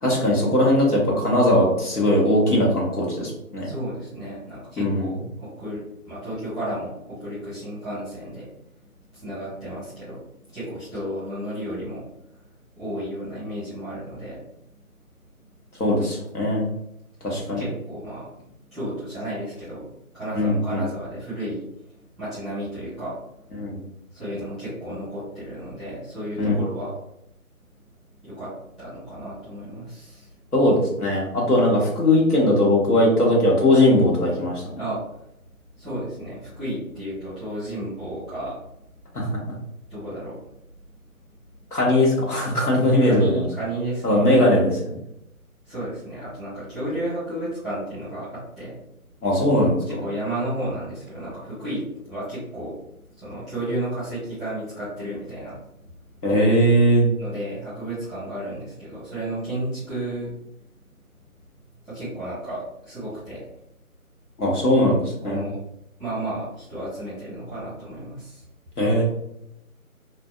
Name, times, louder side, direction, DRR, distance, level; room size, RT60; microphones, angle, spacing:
voice 1, 0.0-3.7 4.8-5.1 15.8-16.6 17.2-17.6 20.3-20.8 23.6-23.7 26.4-26.5 30.5-34.6 39.1-39.3 41.7-43.4 44.0-44.8 49.2-49.8 56.2-57.1 64.4-65.4 68.8-69.0, left 1 dB, 85° left, -3 dB, 1.1 m, -19 dB
voice 2, 3.6-8.4 9.1-10.2 10.5-12.0 12.7-14.4 17.5-19.8 20.1-21.7 22.2-23.2 24.1-26.9 28.2-30.3 34.8-35.0 35.7-38.6 39.9-40.3 43.0-44.3 45.6-48.7 49.9-52.7 53.2-55.6 57.2-60.3 61.8-63.4 65.2-65.6 66.0-68.4, right 1 dB, ahead, -14 dB, 0.6 m, -32 dB
2.5 x 2.0 x 2.4 m, 0.80 s
figure-of-eight pair, 155°, 44 cm